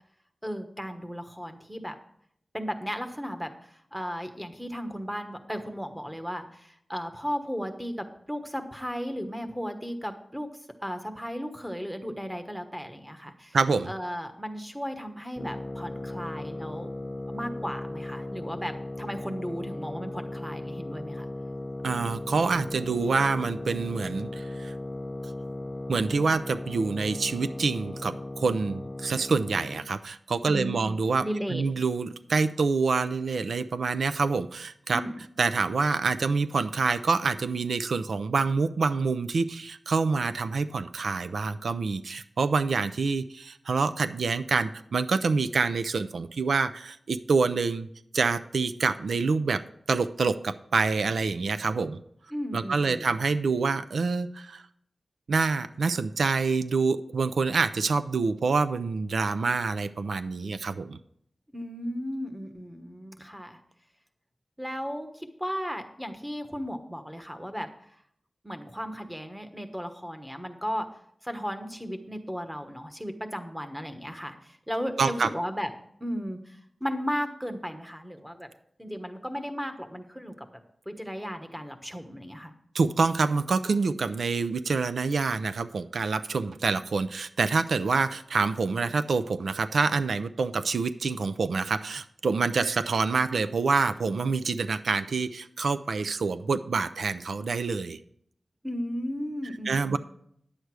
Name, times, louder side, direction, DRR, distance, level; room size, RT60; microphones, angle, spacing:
voice 1, 0.4-2.0 2.5-10.5 10.8-13.6 13.9-16.9 17.3-21.3 30.4-31.6 34.9-35.2 52.3-53.2 61.5-63.6 64.6-68.0 68.4-70.9 71.2-75.7 76.0-78.5 78.8-80.5 80.8-82.5 98.6-100.0, equal, 5° right, 7 dB, 1.2 m, -35 dB
voice 2, 13.5-13.9 21.8-24.7 25.9-31.2 31.5-35.0 35.4-47.9 48.1-49.6 49.9-52.0 52.5-54.6 55.3-61.0 75.0-75.3 82.7-98.0 99.7-100.0, right 4 dB, 90° right, 12 dB, 0.4 m, -26 dB
sound 1, 15.4-29.9, left 1 dB, 20° left, 0.4 m, -37 dB
10.0 x 8.0 x 4.8 m, 0.69 s
wide cardioid pair, 85°, 0 cm